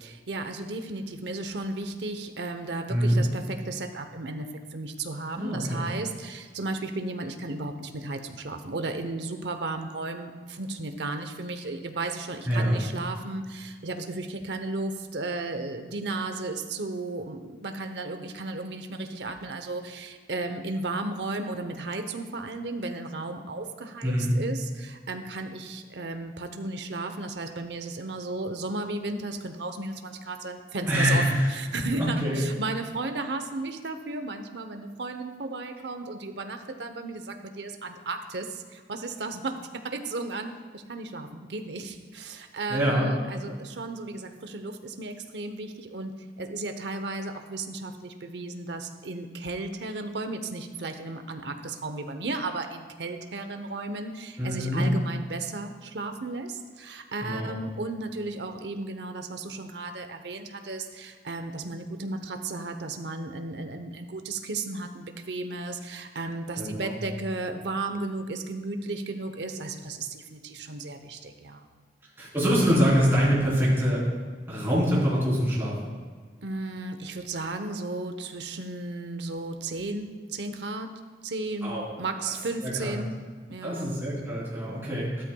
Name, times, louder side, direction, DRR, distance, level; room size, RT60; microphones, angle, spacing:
voice 1, 0.0-46.1 46.4-71.7 76.4-80.9 81.2-83.2 83.5-83.9, right 2 dB, 75° right, 7 dB, 0.8 m, -34 dB
voice 2, 2.9-3.2 5.4-5.8 12.5-12.8 24.0-24.3 30.9-32.4 42.7-43.1 54.4-54.9 57.2-57.5 66.6-67.0 72.2-74.0 74.5-75.9 81.6-81.8 82.6-83.0 83.6-85.2, equal, 15° right, -7 dB, 3.5 m, -25 dB
13.0 x 12.5 x 2.3 m, 1.5 s
head